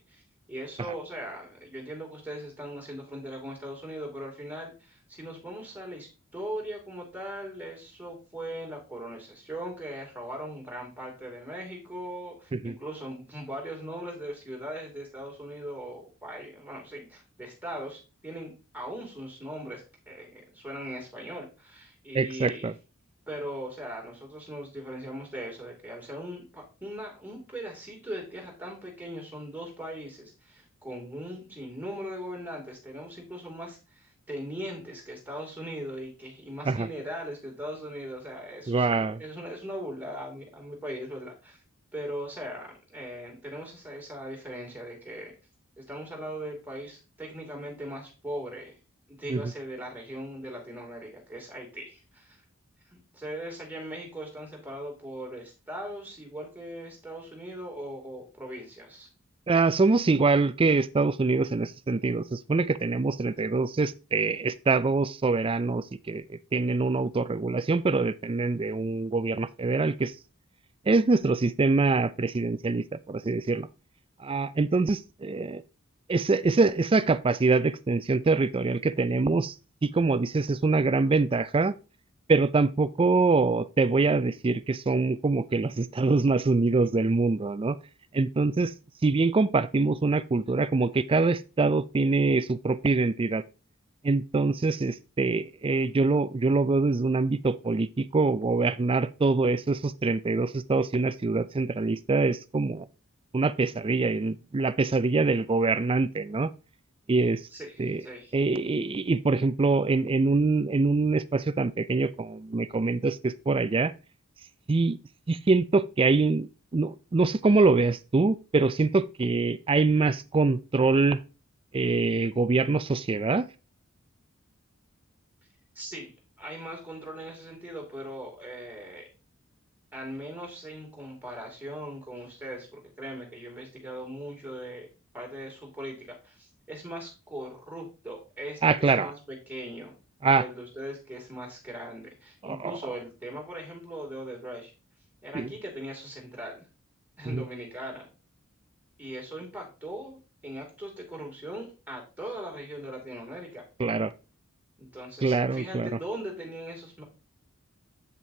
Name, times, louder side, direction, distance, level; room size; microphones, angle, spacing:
voice 1, 0.5-22.7 23.3-41.6 41.9-45.3 45.8-48.7 49.1-52.4 52.9-59.1 107.5-108.3 125.7-126.1 126.4-129.0 129.9-134.9 135.1-139.9 140.4-144.7 145.2-146.7 147.2-148.1 149.0-153.6 154.8-157.0, equal, 10° right, 2.6 m, -39 dB
voice 2, 22.1-22.7 36.7-36.9 38.7-39.2 49.3-49.4 59.5-70.1 70.9-73.7 74.2-75.6 76.1-79.5 79.8-81.7 82.3-87.8 88.1-88.7 89.0-93.4 94.0-102.9 103.3-106.5 107.1-107.4 107.8-108.0 108.3-113.9 114.7-115.0 115.3-121.2 121.7-123.5 138.6-139.1 140.2-140.5 142.4-142.8 145.3-145.5 147.3-147.4 153.8-154.1 155.2-155.9, right 3 dB, 25° right, 0.4 m, -24 dB
8.3 x 7.5 x 2.7 m
head